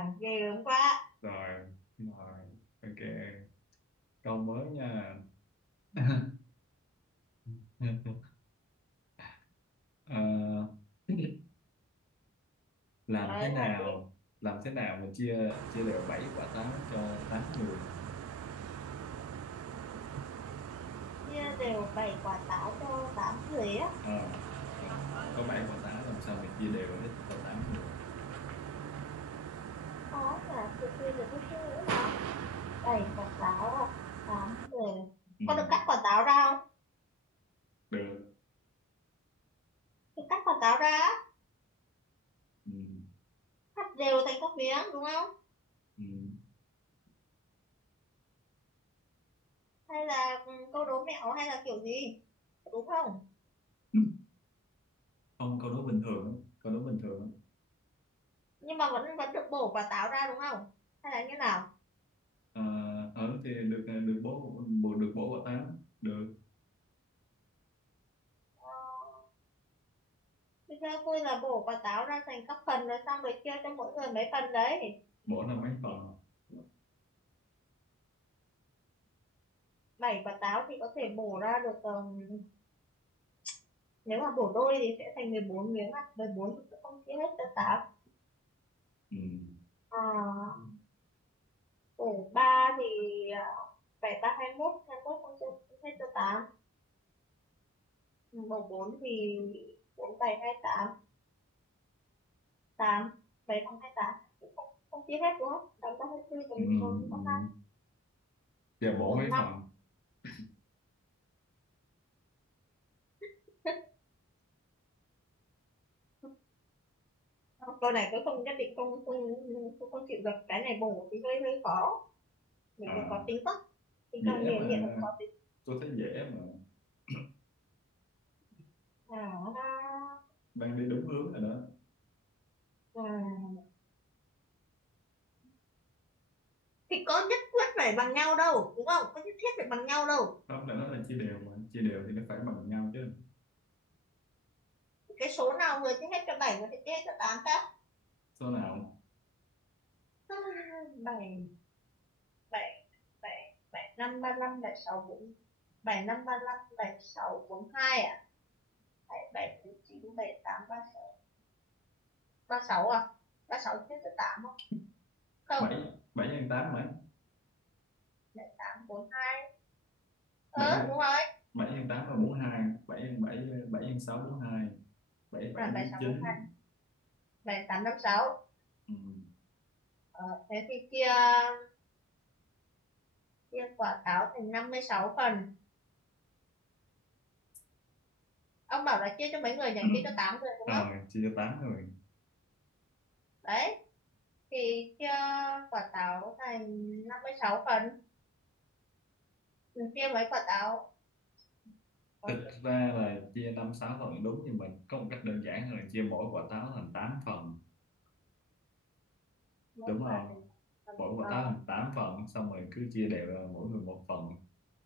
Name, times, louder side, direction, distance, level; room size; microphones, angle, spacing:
voice 1, 0.0-1.1 5.9-6.1 13.3-13.9 21.3-23.9 30.1-30.7 31.0-32.1 32.8-33.9 34.3-35.1 35.5-36.6 40.3-41.2 43.8-45.3 49.9-52.1 52.7-53.2 58.6-60.6 61.0-61.7 68.6-69.2 70.7-74.9 80.0-82.4 84.1-86.5 86.8-87.8 89.9-90.8 92.0-93.7 94.0-95.5 95.8-96.5 98.3-99.7 100.0-100.9 102.8-103.1 103.5-104.2 104.6-104.7 104.9-107.0 107.3-107.4 109.0-109.4 113.6-113.8 117.7-122.0 122.8-123.6 124.1-125.1 129.1-130.2 132.9-133.6 136.9-140.3 145.2-147.7 150.3-151.5 152.5-152.8 153.2-153.5 153.7-155.3 155.8-158.2 159.1-161.1 162.5-163.0 163.5-164.5 165.5-165.7 168.3-169.5 170.5-171.3 175.6-176.3 177.4-178.3 180.1-181.7 183.5-185.5 188.7-189.9 190.2-190.8 193.4-193.8 194.5-197.9 199.8-200.8 202.2-202.3 209.8-210.4 210.9-211.5, left 2 dB, 5° left, 0.7 m, -33 dB
voice 2, 1.2-1.7 2.0-3.5 4.2-5.3 6.0-6.4 7.5-8.2 9.2-9.4 10.1-10.7 11.1-11.4 13.1-14.0 14.4-17.9 24.0-24.5 24.8-27.9 33.1-33.3 35.4-35.8 37.9-38.3 42.7-43.1 46.0-46.4 53.9-54.1 55.4-57.4 62.5-66.3 75.3-76.2 76.5-76.6 89.1-89.6 106.6-107.5 108.8-109.6 110.2-110.5 122.9-123.3 124.2-125.1 125.7-126.6 127.1-127.3 130.5-131.7 140.5-143.2 148.4-148.9 165.6-167.0 170.6-170.9 171.5-174.8 175.3-176.5 178.9-179.3 189.8-190.2 190.7-191.9 202.3-207.6 209.9-210.4 211.0-214.3, left 2 dB, 45° left, 1.0 m, -36 dB
sound 1, 15.5-34.7, right 8 dB, 90° right, 0.3 m, -41 dB
4.0 x 2.5 x 4.4 m
head